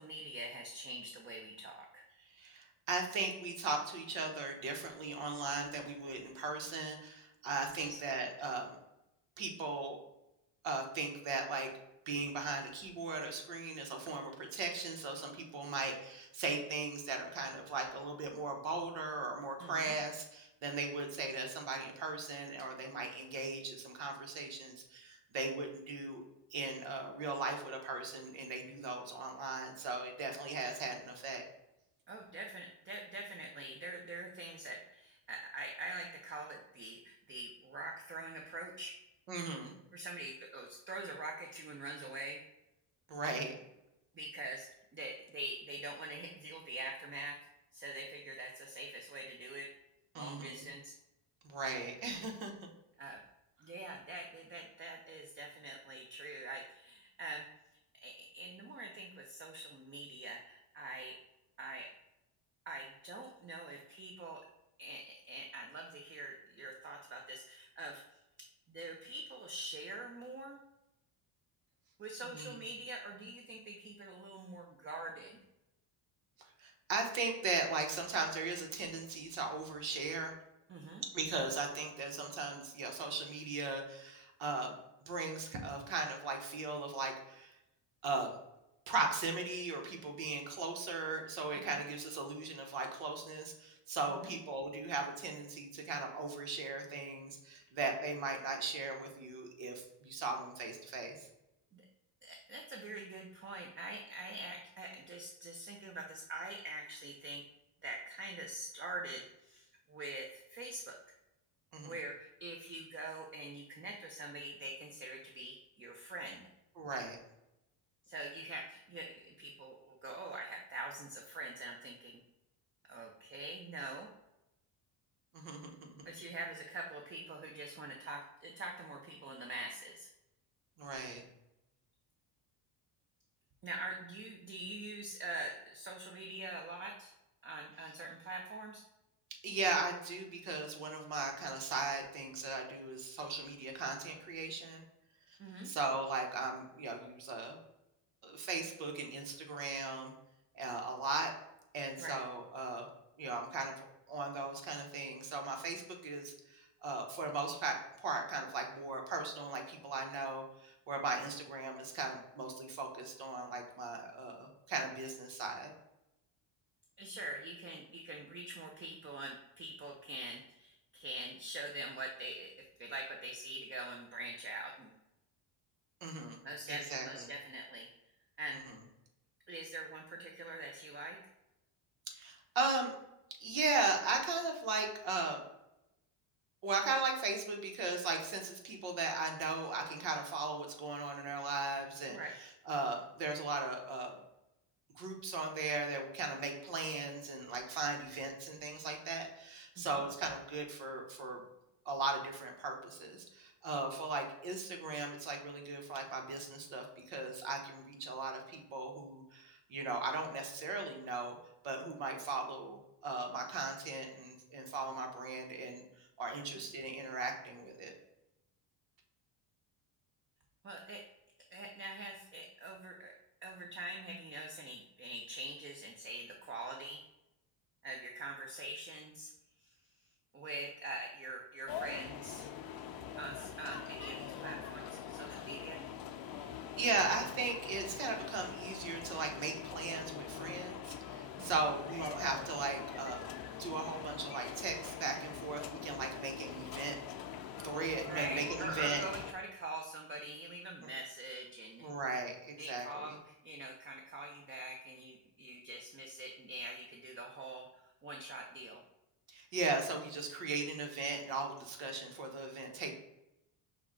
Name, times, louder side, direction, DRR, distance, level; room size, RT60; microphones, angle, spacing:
voice 1, 0.0-2.1 7.8-8.0 19.6-20.0 32.1-39.0 39.9-42.4 44.1-47.4 47.7-49.7 50.2-50.9 53.0-53.2 53.6-57.4 58.0-61.2 61.6-61.9 62.7-64.4 64.8-68.0 68.7-70.6 72.0-75.4 80.7-81.0 91.6-91.8 94.1-94.3 101.7-101.8 102.2-107.4 107.8-111.0 111.8-116.5 118.1-122.2 122.9-124.1 126.1-130.1 133.6-137.1 137.4-138.8 145.4-145.7 152.0-152.2 167.0-172.5 172.8-174.9 176.4-177.9 178.4-178.6 179.5-181.2 192.1-192.3 199.8-200.0 216.3-216.6 220.6-221.0 221.5-223.1 223.4-227.0 227.8-229.3 229.6-229.7 230.3-232.5 233.2-235.8 241.4-241.6 248.1-251.9 252.6-258.8, right 2 dB, 25° right, 2 dB, 0.5 m, -44 dB
voice 2, 2.4-8.8 9.4-10.0 10.6-11.7 12.1-26.2 26.5-31.4 39.3-39.7 43.1-43.6 50.1-50.7 51.4-52.5 72.4-72.5 76.6-80.3 81.1-84.7 85.1-87.5 88.0-88.3 88.9-101.3 111.7-111.9 116.8-117.2 125.3-126.1 130.8-131.2 139.4-144.8 145.6-147.6 148.2-150.1 150.5-151.3 151.7-152.9 153.2-165.7 176.0-176.4 176.7-177.1 182.1-182.9 183.4-185.4 186.6-192.2 192.7-194.1 194.9-201.4 201.8-211.4 211.6-215.8 216.2-217.9 236.4-236.5 236.8-243.3 243.6-247.0 247.6-249.0 250.8-250.9 251.8-253.1 259.3-262.9, right 3 dB, 75° right, 4 dB, 1.2 m, -38 dB
sound 1, 231.7-249.3, left 9 dB, 50° left, 0.5 m, -44 dB
5.9 x 2.4 x 3.7 m, 0.88 s
cardioid pair, 110°, 46 cm